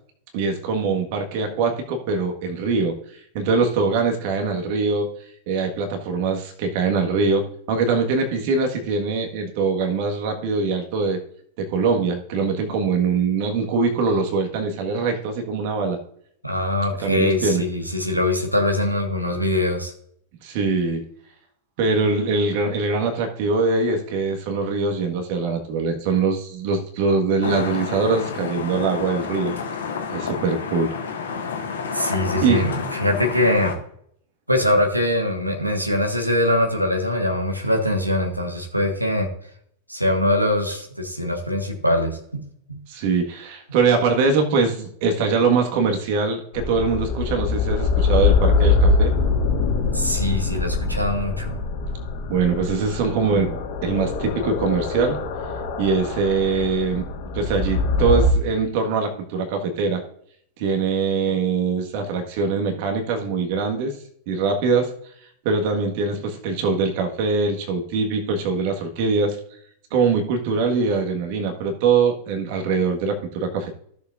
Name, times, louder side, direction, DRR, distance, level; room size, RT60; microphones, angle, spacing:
voice 1, 0.3-2.9 3.3-5.1 5.5-11.2 11.6-16.0 17.0-17.6 20.4-21.0 21.8-29.5 30.1-30.9 32.4-32.6 42.9-49.1 52.3-55.2 55.8-57.1 57.3-60.0 60.6-64.0 64.3-64.9 65.4-69.4 69.9-73.8, right 4 dB, 50° right, 4 dB, 1.6 m, -22 dB
voice 2, 16.4-19.9 31.9-33.8 34.5-39.3 39.9-42.4 42.7-42.8 49.9-51.6 61.3-61.4, left 1 dB, 90° right, 3 dB, 1.4 m, -22 dB
sound 1, 27.4-33.7, left 6 dB, 65° left, 1.6 m, -30 dB
sound 2, 46.5-58.3, left 3 dB, 50° left, 1.7 m, -23 dB
15.0 x 6.8 x 2.5 m, 0.66 s
figure-of-eight pair, 90°, 0 cm